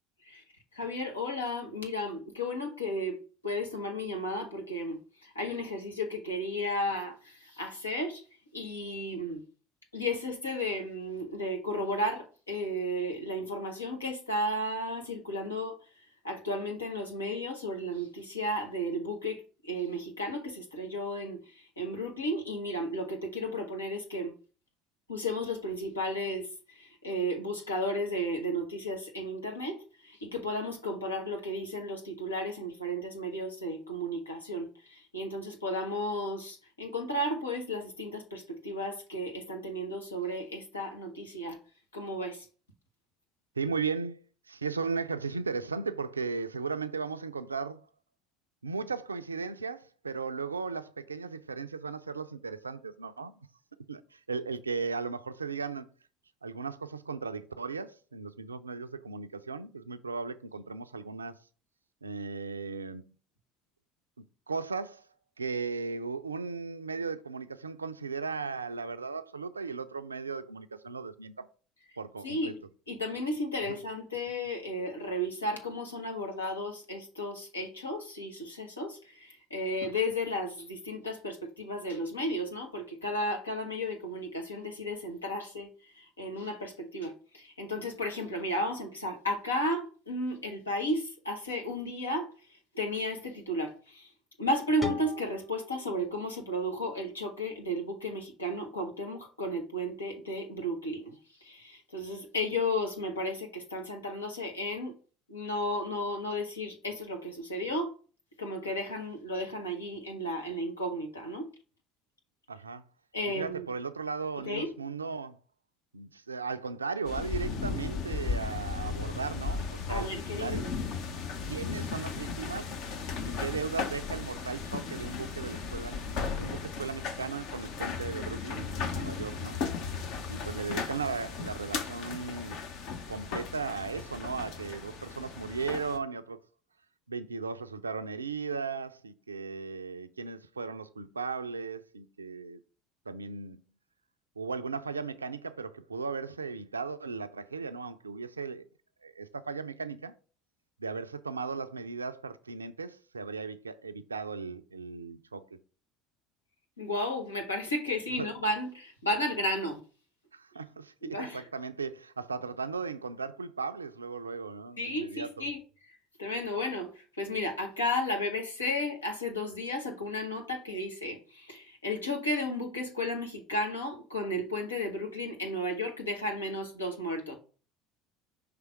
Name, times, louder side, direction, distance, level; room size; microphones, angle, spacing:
voice 1, 0.7-8.2 8.5-9.4 9.9-15.8 16.2-24.3 25.1-41.6 41.9-42.5 72.2-72.6 72.9-85.7 85.9-92.3 92.7-94.1 94.4-104.9 105.3-107.9 108.4-111.5 113.1-113.7 114.4-114.7 119.9-120.7 156.8-159.8 161.0-161.4 164.8-165.6 166.2-177.4, left 1 dB, 80° left, 1.2 m, -34 dB
voice 2, 43.6-47.9 48.6-53.3 53.9-55.9 56.4-61.4 62.0-63.1 64.5-65.1 65.4-71.5 72.0-72.5 73.7-73.8 112.5-112.8 113.3-115.4 115.9-120.7 121.5-122.7 123.3-129.6 130.3-132.6 133.1-136.4 137.1-142.6 143.1-143.6 144.4-148.6 149.0-150.1 150.8-155.6 158.2-158.3 160.3-165.4, right 5 dB, 80° right, 0.4 m, -36 dB
sound 1, 94.8-97.7, left 4 dB, 25° left, 2.0 m, -42 dB
sound 2, 117.1-136.0, left 5 dB, 55° left, 0.9 m, -36 dB
5.8 x 3.3 x 4.9 m
figure-of-eight pair, 65°, 0 cm